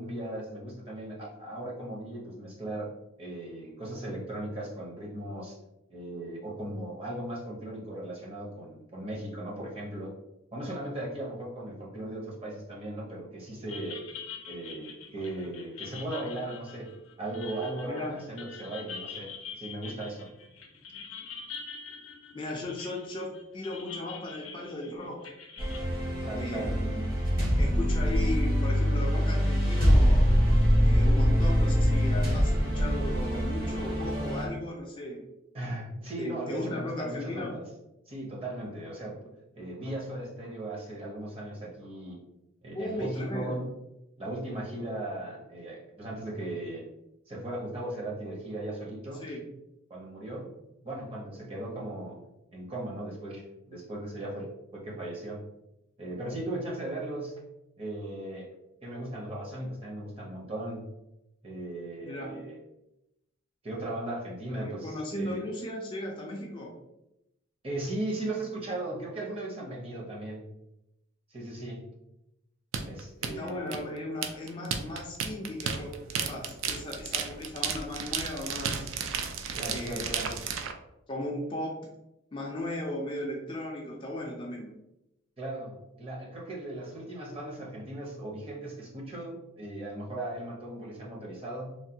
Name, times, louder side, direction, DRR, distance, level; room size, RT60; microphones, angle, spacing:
voice 1, 0.0-2.9 3.2-5.6 5.9-10.1 10.5-14.0 14.5-16.9 17.2-20.3 26.2-26.8 35.5-37.7 38.1-39.2 39.5-42.2 42.6-43.6 44.2-46.8 47.3-49.4 49.9-50.5 50.8-52.2 52.5-53.4 53.7-55.4 56.0-57.4 57.8-58.5 58.8-60.8 61.4-62.6 63.6-65.4 67.6-70.4 71.3-71.8 72.8-73.8 79.5-80.4 85.4-91.8, right 1 dB, 25° right, -2 dB, 0.6 m, -37 dB
sound 1, 13.7-25.8, left 6 dB, 75° left, 0.5 m, -44 dB
voice 2, 22.3-25.2 26.3-27.0 27.6-30.3 30.8-35.2 36.2-37.5 42.7-43.7 49.2-49.4 62.0-62.3 64.6-66.7 73.2-78.9 79.7-80.4 81.1-81.7 82.3-84.7, left 1 dB, 25° left, -1 dB, 0.3 m, -36 dB
sound 2, 25.6-34.5, equal, 45° right, 1.0 m, -24 dB
sound 3, 72.7-80.7, right 7 dB, 70° right, 0.3 m, -33 dB
3.3 x 2.2 x 2.7 m, 0.89 s
head